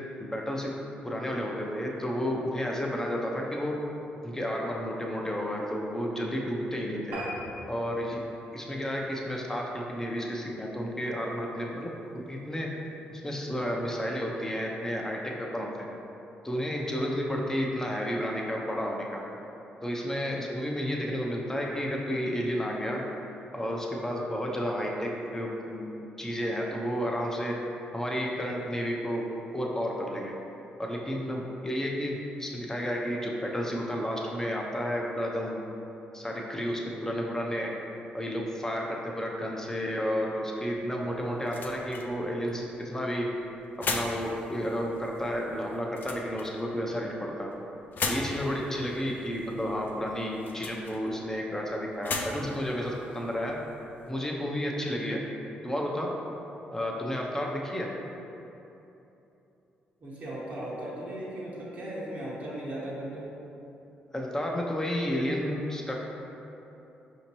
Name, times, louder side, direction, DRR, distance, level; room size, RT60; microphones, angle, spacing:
voice 1, 0.2-0.7 1.0-3.8 4.2-7.2 7.7-8.2 8.5-15.9 16.4-19.2 19.8-23.1 23.5-27.6 27.9-29.3 29.5-30.3 30.8-35.6 36.1-37.8 38.1-43.3 43.8-47.5 48.1-53.6 54.1-55.2 55.6-56.1 56.7-57.9 64.1-66.0, equal, 15° left, -1 dB, 0.7 m, -31 dB
sound 1, 7.1-9.9 10.3-10.5 11.0-11.1 11.4-11.5 11.7-11.8, equal, 75° right, 1.3 m, -40 dB
sound 2, 40.6-54.1, left 3 dB, 55° left, 0.4 m, -39 dB
voice 2, 60.0-63.3, right 1 dB, 50° right, -7 dB, 1.0 m, -37 dB
5.0 x 2.8 x 3.0 m, 3.0 s
supercardioid pair, 65°, 4 cm